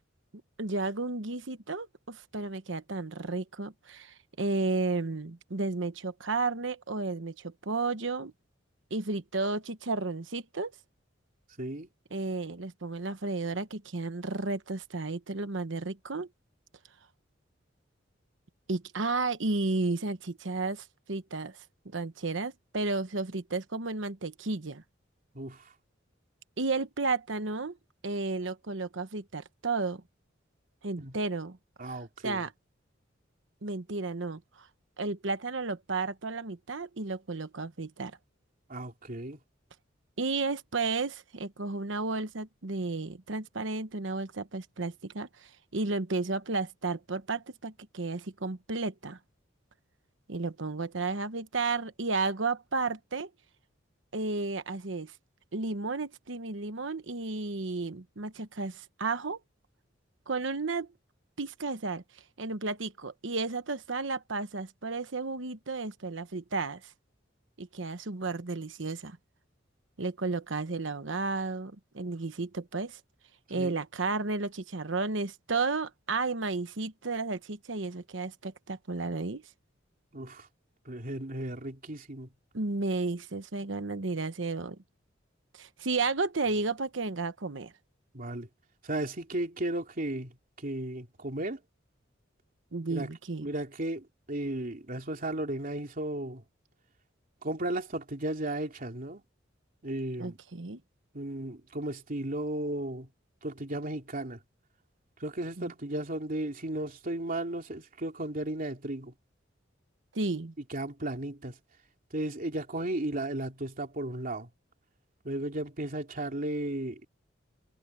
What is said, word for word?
Yo hago un guisito, uf, pero me queda tan rico. Em, desmecho carne o desmecho pollo y frito chicharroncitos. Sí, Eh, les pongo en la freidora que quedan re tostaditos, lo más de rico. Y, ah, y salchichas fritas, rancheras, pero sofritas como en mantequilla. uf, Y el plátano eh, lo coloco a fritar todo, entero. O ah, ok, sea, mentira, no. El plátano lo parto a la mitad y lo coloco a fritar. ah, ok, Y después eh, cojo una bolsa de transparente, una bolsa pues plástica, y lo empiezo a aplastar por partes para que quede así completa. Y lo pongo otra vez a fritar y hago aparte, eh, así es, limón, exprimir limón y machacas ajo con una pizca de sal en un platico. Y esa tostada la pasas por ese juguito y después la fritas. Y queda súper deliciosa. Le colocas el ahogado, el guisito, pues, eh, sí. la carne, los chicharrones, todo. Ay, maicito, la salchicha y eso queda espectacular, ¿oís? Uf, es, es riquísimo. Me diste fue ganas de ir a hacer hoy. Si hago, te digo para que vengas a comer. Vale. ¿Sabes sí que quiero que, que comer? Mira, Dime que- que. mira que eh, la vez pasada Lorena hizo, compra las tortillas ya hechas, ¿no? Eh, Ok. mm, como estilo tortilla mexicana. Creo que esas tortillas son de, si no estoy mal, no sé, creo que son de harina de trigo Sí. y quedan planitas. Entonces ella coge y la, la tuesta por un lado. Luego ya empieza a echarle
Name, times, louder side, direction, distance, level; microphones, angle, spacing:
voice 1, 0.6-8.3 8.9-10.7 12.1-16.3 18.7-24.8 26.6-27.8 28.0-30.0 30.8-31.6 31.8-32.5 33.6-34.7 35.0-38.2 40.2-49.2 50.3-53.3 54.1-55.1 55.5-59.4 60.3-60.9 61.4-62.0 62.4-66.9 67.6-69.2 70.0-73.0 73.5-79.4 82.5-84.8 85.5-87.7 92.7-93.5 100.2-100.8 105.6-105.7 110.1-110.5, right 3 dB, 70° right, 1.1 m, -33 dB
voice 2, 11.6-11.9 25.3-25.7 31.0-31.1 31.8-32.4 38.7-39.4 73.5-73.8 80.1-80.5 80.8-82.3 88.1-88.5 88.8-90.3 90.6-91.6 92.9-93.1 93.4-96.4 97.4-99.2 99.8-100.4 101.1-103.1 103.4-104.4 105.2-109.1 110.7-111.5 112.1-114.5 115.2-117.1, right 1 dB, 45° right, 3.1 m, -35 dB
head